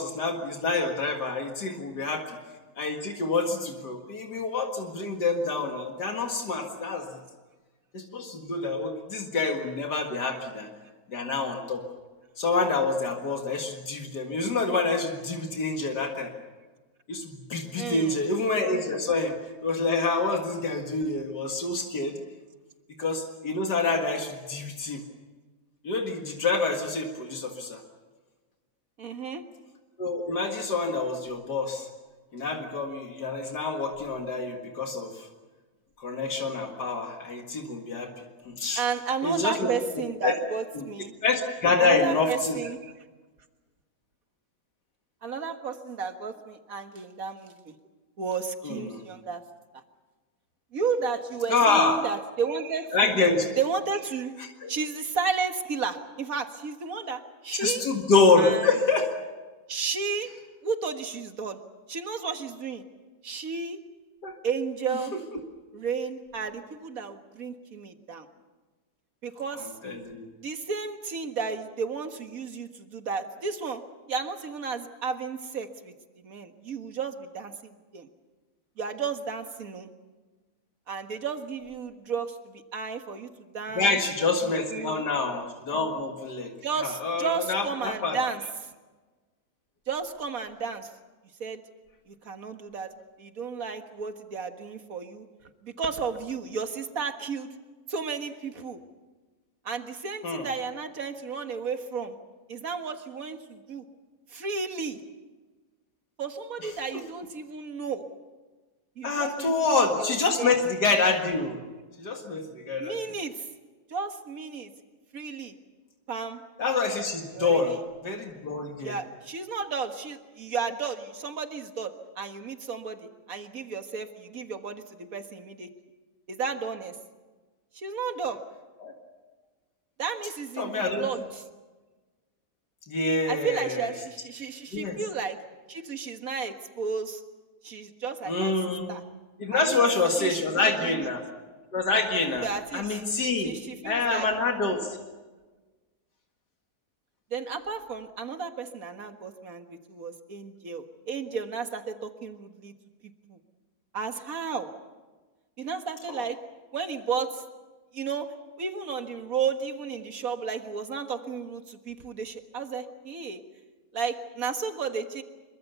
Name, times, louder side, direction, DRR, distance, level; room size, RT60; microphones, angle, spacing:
voice 1, 0.0-2.4 2.8-7.1 7.9-10.7 11.1-11.8 12.4-16.3 17.1-19.3 19.6-22.2 23.0-25.0 25.8-27.8 30.0-31.9 32.3-35.3 36.0-38.1 38.5-38.8 39.2-39.7 40.2-40.3 40.7-40.8 41.2-42.6 48.6-49.0 51.5-52.0 52.9-53.5 54.4-54.7 57.5-59.1 64.2-64.3 69.5-70.3 83.8-86.5 86.8-88.2 100.2-100.5 106.6-107.0 109.0-111.6 112.0-113.0 116.6-117.8 118.0-119.0 128.8-129.0 130.6-131.1 132.9-133.8 134.7-135.0 138.3-138.9 139.4-141.2 141.7-142.5 142.7-143.6 143.8-145.0 156.1-156.2, left 3 dB, 85° left, 2 dB, 2.5 m, -27 dB
voice 2, 17.8-18.2 29.0-29.4 38.8-41.1 41.8-42.9 45.2-47.8 48.2-49.4 50.7-53.2 53.6-54.3 54.7-57.8 58.4-58.7 59.7-60.3 60.6-61.6 61.9-62.8 63.2-63.8 64.4-65.2 65.7-68.3 69.2-69.7 70.4-73.8 74.1-75.9 76.2-78.1 78.8-79.9 80.9-84.0 84.4-85.0 86.6-88.5 89.9-90.9 91.4-91.6 92.1-92.9 93.2-95.3 95.6-97.5 97.9-98.8 99.7-102.2 102.5-103.8 104.3-105.0 106.2-108.1 109.0-109.5 109.8-110.1 110.4-110.5 112.8-113.5 113.9-114.7 115.1-115.6 116.1-116.4 117.3-117.8 118.8-125.7 126.3-127.0 127.7-128.4 130.0-131.4 133.3-135.4 135.7-137.2 137.6-138.5 138.9-139.0 139.5-139.8 140.1-141.1 142.4-143.0 143.4-144.3 147.3-152.7 153.3-153.4 153.9-154.7 155.6-156.4 156.7-157.5 157.9-163.4 163.9-165.2, right 5 dB, 60° right, 7 dB, 2.0 m, -33 dB
26.0 x 23.5 x 6.9 m, 1.3 s
omnidirectional pair, 1.7 m